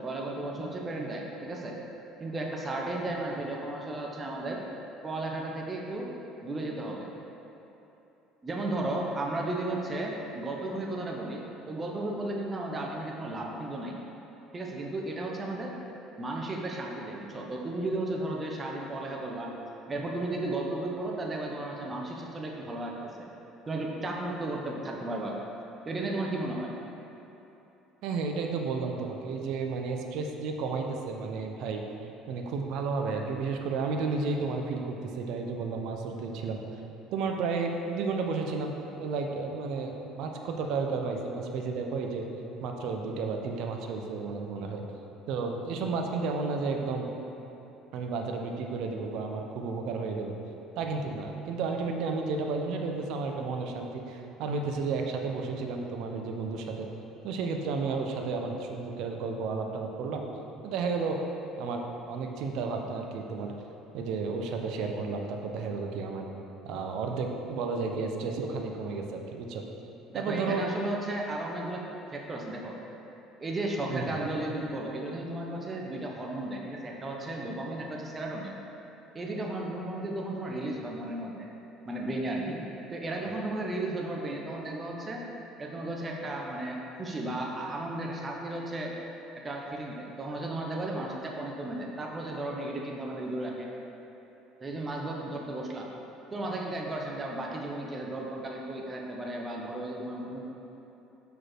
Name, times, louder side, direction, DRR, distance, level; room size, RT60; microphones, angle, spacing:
voice 1, 0.0-1.8 2.2-4.6 5.0-6.1 6.4-7.1 8.4-13.9 14.5-15.8 16.2-19.5 19.9-23.3 23.7-25.4 25.8-26.7 70.1-71.8 72.1-72.8 73.4-78.5 79.1-81.5 81.9-85.2 85.6-88.9 89.4-93.7 94.6-95.9 96.3-100.4, right 2 dB, 30° right, -1 dB, 1.0 m, -34 dB
voice 2, 28.0-31.8 32.3-36.6 37.1-42.3 42.6-44.8 45.3-47.1 47.9-50.3 50.8-56.9 57.2-60.3 60.6-61.2 61.6-63.5 63.9-66.3 66.7-69.6 70.1-70.6 73.9-74.2, right 4 dB, 65° right, 3 dB, 0.7 m, -32 dB
6.1 x 5.1 x 4.5 m, 3.0 s
hypercardioid pair, 65°, 0 cm